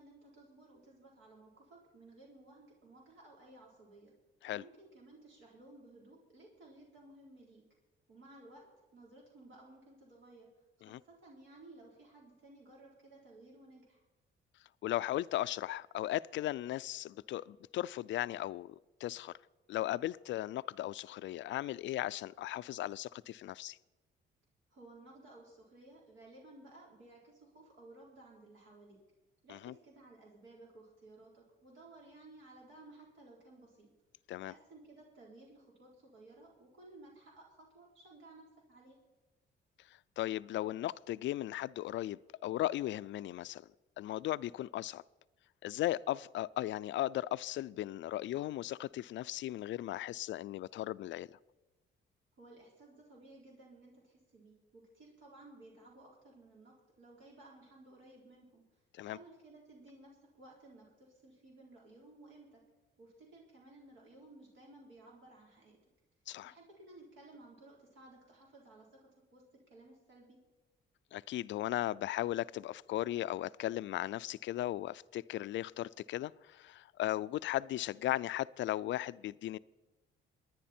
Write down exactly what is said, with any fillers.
إن أنت تصبر وتثبت على موقفك من غير مواج- مواجهة أو أي عصبية. حلو. ممكن كمان تشرح لهم بهدوء ليه التغيير ده مهم ليك، ومع الوقت نظرتهم بقى ممكن تتغير، اهم. خاصة يعني لو في حد تاني جرب كده تغيير ونجح. ولو حاولت أشرح، أوقات كده الناس بت بترفض يعني أو تسخر، لو قابلت نقد أو سخرية، أعمل إيه عشان أحافظ على ثقتي في نفسي؟ هو النقد أو السخرية غالبا بقى بيعكسوا خوف أو رفض عند اللي حواليك. اهم. ركز كده على أسبابك واختياراتك ودور يعني على دعم حتى لو كان بسيط. تمام. قسم كده التغيير لخطوات صغيرة، وكل ما تحقق خطوة شجع نفسك عليها. طيب لو النقد جه من حد قريب أو رأيه يهمني مثلًا، الموضوع بيكون أصعب، إزاي أف أ آه يعني أقدر أفصل بين رأيهم وثقتي في نفسي من غير ما أحس إني باتهرب من العيلة؟ هو الإحساس ده طبيعي جدا إن أنت تحس بيه، وكتير طبعا بيتعبوا أكتر من النقد لو جاي بقى من حد قريب منهم. تمام. حاول كده تدي لنفسك وقت إنك تفصل فيه بين رأيهم وقيمتك، وافتكر كمان إن رأيهم مش دايما بيعبر عن حقيقتك. صح. تحب كده نتكلم عن طرق تساعدك تحافظ على ثقتك وسط الكلام السلبي؟ أكيد، هو أنا باحاول أكتب أفكاري أو أتكلم مع نفسي كده وأفتكر ليه اخترت كده، آآ وجود حد يشجعني حتى لو واحد بيديني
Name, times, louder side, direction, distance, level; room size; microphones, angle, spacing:
voice 1, 0.0-4.1 4.5-7.6 8.1-8.7 8.9-10.5 10.8-14.0 24.7-29.0 29.4-33.9 34.5-39.0 52.4-62.6 63.0-65.8 66.4-70.4, right 2 dB, 75° right, 3.9 m, -57 dB
voice 2, 14.8-19.3 19.7-23.8 29.5-29.7 34.3-34.5 40.2-43.6 44.0-45.0 45.6-51.3 58.9-59.2 66.3-66.5 71.1-79.6, left 14 dB, 70° left, 0.4 m, -37 dB
28.0 x 10.0 x 4.4 m
cardioid pair, 90°, 20 cm